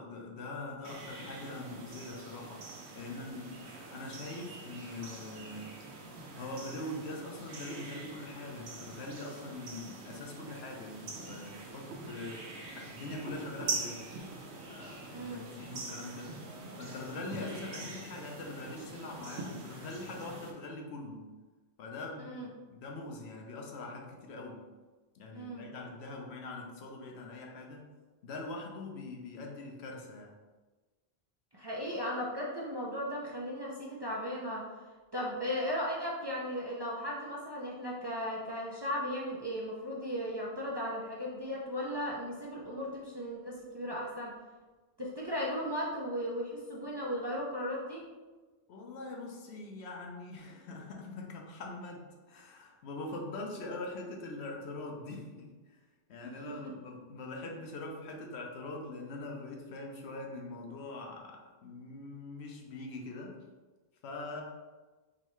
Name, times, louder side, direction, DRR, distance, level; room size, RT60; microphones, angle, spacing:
voice 1, 0.0-5.8 6.4-14.1 14.7-16.3 16.8-21.3 21.8-24.7 25.1-27.8 28.2-30.4 48.7-55.8 56.1-63.4 64.0-64.4, left 2 dB, 80° left, 1 dB, 0.9 m, -43 dB
sound 1, 0.8-20.5, right 3 dB, 85° right, 0.9 m, -44 dB
voice 2, 15.1-15.5 22.2-22.5 25.3-25.7 31.5-34.6 35.1-44.3 45.0-48.1 56.2-56.7, equal, 35° right, -5 dB, 0.4 m, -36 dB
3.9 x 3.2 x 3.0 m, 1.3 s
omnidirectional pair, 1.1 m